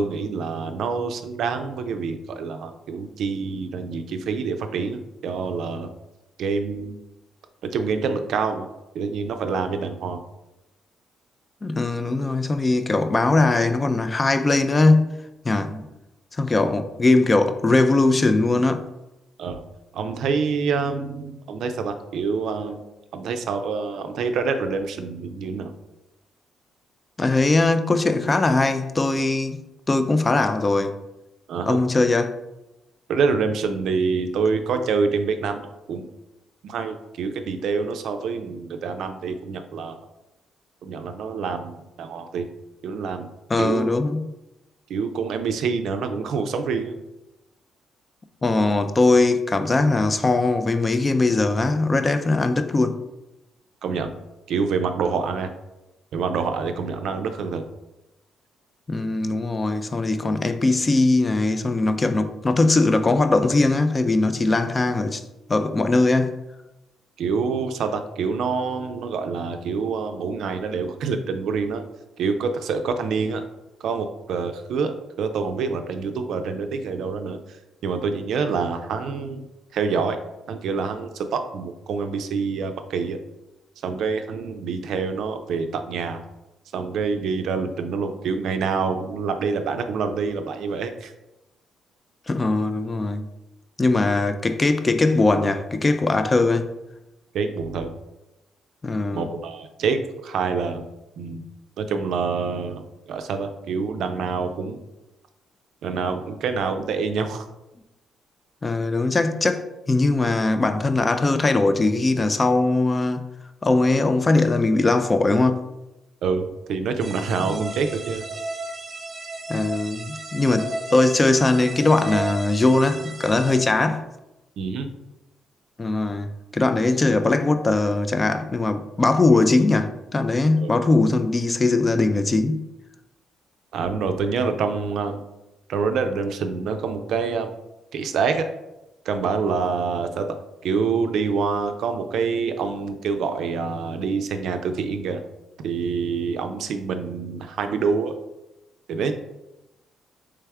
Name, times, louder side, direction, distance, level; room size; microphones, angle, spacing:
voice 1, 0.0-5.9 6.4-7.0 7.6-8.7 8.9-10.2 19.4-19.6 19.9-22.8 23.1-25.7 31.5-31.8 33.1-36.1 36.6-40.0 40.8-42.5 42.8-43.3 43.6-43.9 44.9-47.0 53.8-54.2 54.5-55.5 56.1-57.6 67.2-71.8 72.2-73.4 73.8-77.4 77.8-79.5 79.7-80.2 80.5-83.2 83.8-86.2 86.7-91.1 97.3-97.9 99.1-100.8 101.2-101.4 101.8-104.8 105.8-107.4 116.2-118.2 124.6-124.9 130.6-130.7 133.7-135.2 135.7-137.5 137.9-138.4 139.1-140.4 140.6-145.2 145.6-148.1 148.9-149.1, right 5 dB, 75° right, 0.4 m, -26 dB
voice 2, 11.6-15.1 15.4-15.9 16.3-18.9 27.2-31.0 31.7-32.4 43.5-44.2 48.4-53.0 58.9-65.2 65.5-66.4 92.3-93.3 93.8-96.7 98.8-99.3 108.6-113.2 113.6-115.6 119.5-124.1 125.8-132.6, left 2 dB, 25° left, 0.3 m, -20 dB
sound 1, 117.0-123.6, right 2 dB, 25° right, 0.8 m, -34 dB
3.4 x 3.3 x 3.3 m
cardioid pair, 90°, 0 cm